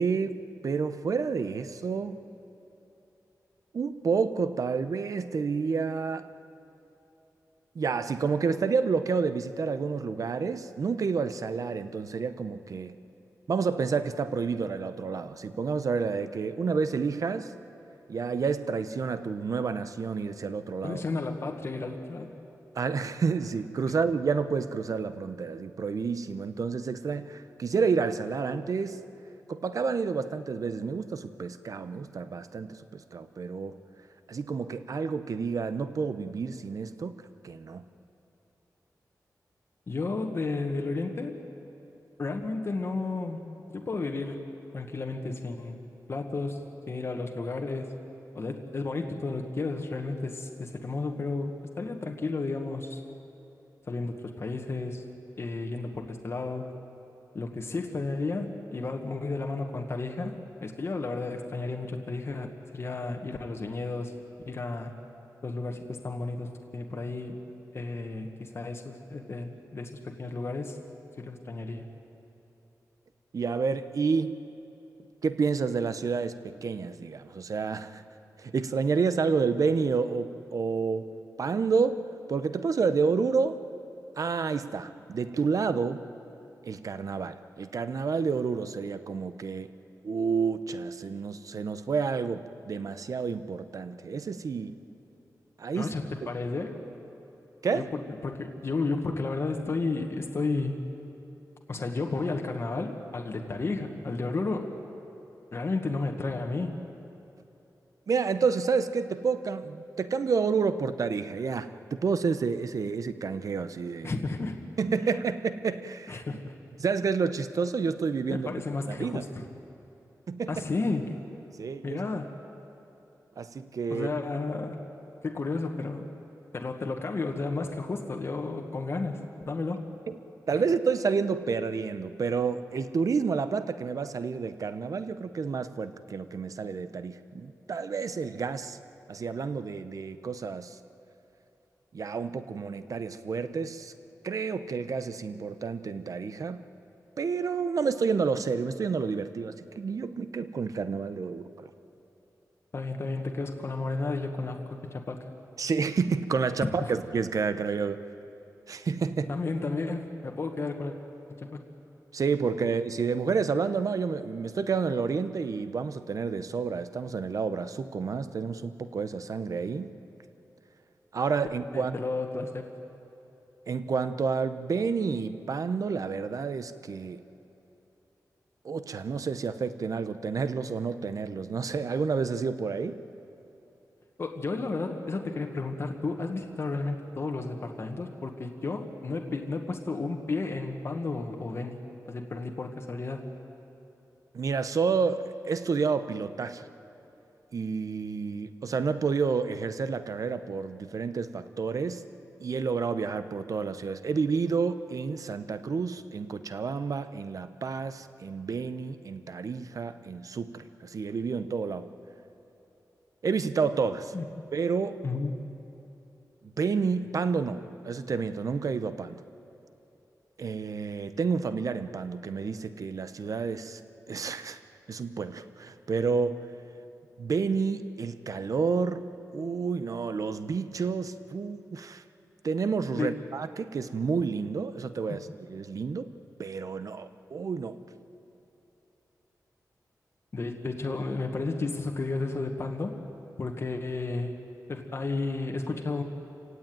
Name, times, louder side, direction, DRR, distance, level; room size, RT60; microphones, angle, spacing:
voice 1, 0.0-2.2 3.7-6.3 7.7-13.0 13.5-17.5 18.1-21.0 22.8-29.0 29.5-33.8 34.3-37.2 37.4-37.8 73.3-74.4 75.2-78.0 78.4-83.6 84.2-86.0 86.6-89.7 90.0-94.7 95.6-95.9 96.2-96.3 97.6-97.9 108.1-114.1 114.8-116.2 116.8-118.5 118.9-119.2 120.3-120.7 121.6-122.0 123.4-124.1 130.1-130.2 130.5-138.8 139.1-140.8 141.9-143.9 144.2-146.6 147.2-151.7 155.6-158.0 158.7-159.3 162.1-169.9 171.1-172.0 173.7-177.2 178.6-183.0 194.3-196.6 197.5-202.0 202.4-211.9 213.2-214.1 214.5-215.0 216.4-219.2 220.4-223.8 224.1-224.6 224.9-226.5 227.2-229.1 229.3-232.0 232.4-236.1 236.4-237.8, right 5 dB, 55° right, 12 dB, 0.8 m, -29 dB
voice 2, 20.8-22.3 39.9-41.3 42.2-44.4 44.7-45.8 46.1-47.9 48.3-51.5 51.8-53.0 53.9-55.0 55.4-56.7 57.3-60.3 60.6-64.1 64.5-65.0 65.4-67.4 67.7-70.8 71.2-71.9 95.7-96.8 97.7-97.8 98.2-100.8 101.7-104.7 105.5-106.8 114.0-114.6 116.1-116.5 118.3-119.4 120.5-121.2 121.8-122.3 123.9-124.9 125.2-126.1 126.5-129.8 152.7-155.3 156.6-156.9 159.3-160.9 161.4-161.6 171.7-172.7 184.2-191.8 192.1-193.3 214.1-214.2 215.0-215.5 232.9-233.2 235.1-235.2 240.3-242.9 243.4-244.4 244.7-246.0, left 3 dB, 40° left, 3 dB, 1.4 m, -32 dB
28.5 x 16.5 x 9.3 m, 2.9 s
wide cardioid pair, 175°, 7 cm